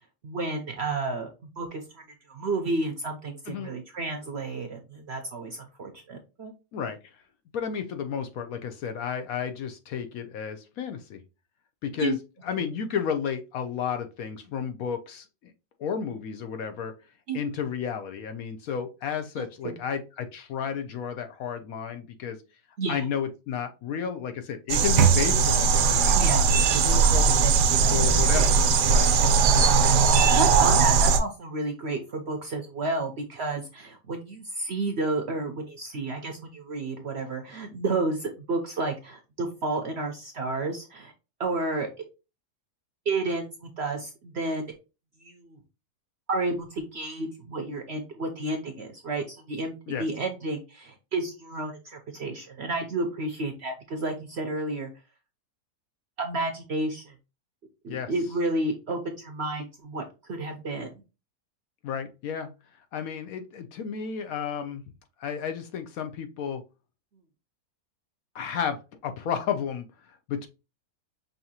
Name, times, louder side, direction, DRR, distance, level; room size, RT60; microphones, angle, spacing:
voice 1, 0.2-1.3 1.6-2.0 2.3-6.5 12.0-12.1 12.6-12.7 17.3-17.4 19.4-19.8 22.8-23.0 26.1-28.2 29.8-29.9 30.3-41.1 41.4-41.9 43.1-44.7 45.2-45.6 46.3-54.9 56.2-57.1 57.8-60.0 60.3-60.9, right 2 dB, 60° right, 4 dB, 0.7 m, -31 dB
voice 2, 7.5-11.2 11.8-12.2 12.4-15.5 15.8-16.9 17.3-22.4 22.9-27.2 27.9-29.7 30.3-30.4 49.9-50.1 57.9-58.1 61.8-62.5 62.9-64.8 65.2-66.6 68.3-69.9 70.3-70.5, left 7 dB, 70° left, 8 dB, 0.9 m, -32 dB
sound 1, 24.7-31.2, right 5 dB, 85° right, 1.3 m, -20 dB
5.6 x 2.7 x 2.8 m, 0.29 s
omnidirectional pair, 1.7 m